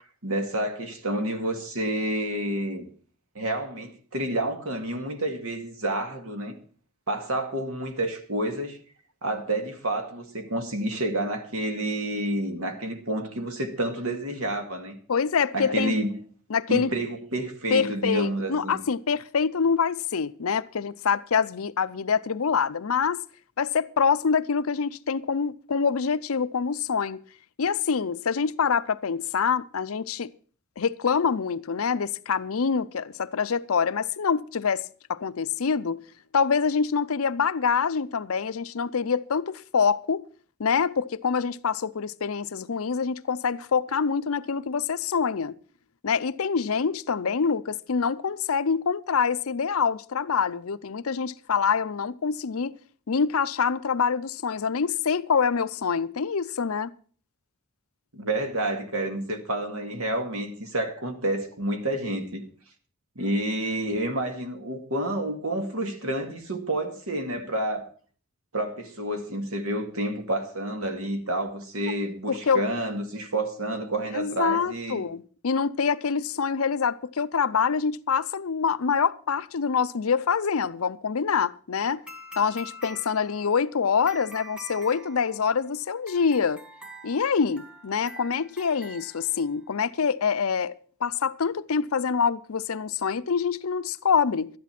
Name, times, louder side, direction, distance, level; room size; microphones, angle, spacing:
voice 1, 0.2-2.9 3.4-6.5 7.1-8.8 9.2-15.0 15.5-16.1 16.7-18.8 58.1-62.4 63.2-67.9 68.5-75.0, right 1 dB, 70° right, 2.2 m, -29 dB
voice 2, 15.1-15.9 16.5-16.9 17.7-23.2 23.6-27.2 27.6-30.3 30.8-36.0 36.3-40.2 40.6-45.5 46.0-52.7 53.1-56.9 72.3-72.6 74.1-82.0 82.4-86.6 87.0-90.7 91.0-94.5, left 6 dB, 70° left, 0.6 m, -25 dB
sound 1, 82.1-89.8, equal, 5° right, 1.7 m, -46 dB
12.5 x 11.0 x 5.9 m
head